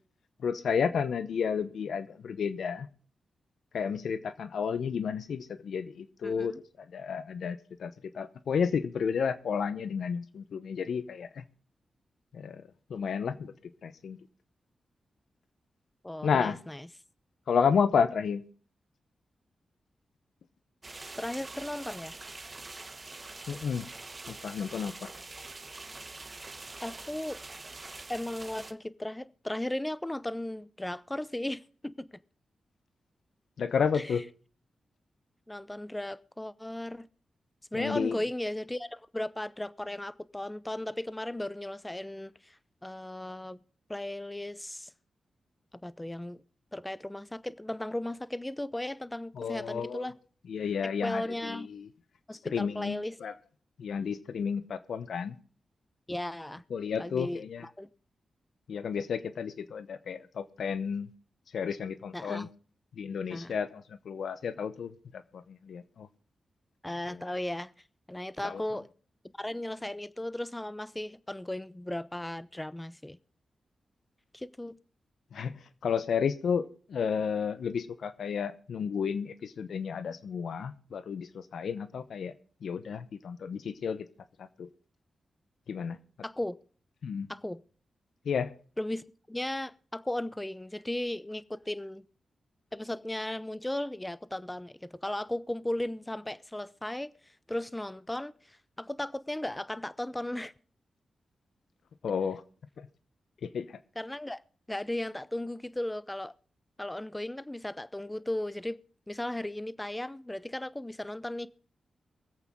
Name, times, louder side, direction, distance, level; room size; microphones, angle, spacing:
voice 1, 0.4-2.9 3.7-6.5 6.9-11.4 12.3-12.6 12.9-13.5 13.8-14.2 16.2-16.6 17.5-18.4 23.5-23.9 24.3-25.1 33.6-34.2 37.7-38.2 49.4-50.1 50.5-51.9 52.4-53.3 53.8-55.4 56.7-57.6 58.7-61.1 61.5-62.5 63.0-66.1 68.4-68.6 75.3-82.3 82.6-84.1 84.4-84.7 85.7-86.0 87.0-87.3 88.2-88.5 102.0-102.4 103.4-103.7, left 6 dB, 75° left, 0.9 m, -31 dB
voice 2, 6.2-6.6 16.0-16.9 21.2-22.2 26.8-27.4 28.1-32.1 33.9-34.2 35.5-37.1 37.7-43.6 43.9-44.9 45.8-46.4 46.7-50.1 50.8-51.7 52.3-53.2 56.1-56.6 57.0-57.9 62.1-62.5 63.3-63.6 66.8-67.7 68.1-68.9 69.4-73.2 74.3-74.8 86.2-86.6 87.3-87.6 88.8-92.0 92.7-100.5 104.0-104.4 104.7-106.3 106.8-108.8 109.1-111.5, left 1 dB, 15° left, 0.7 m, -36 dB
sound 1, 20.8-28.7, right 3 dB, 35° right, 1.0 m, -45 dB
23.5 x 8.2 x 3.7 m
supercardioid pair, 40°, 0 cm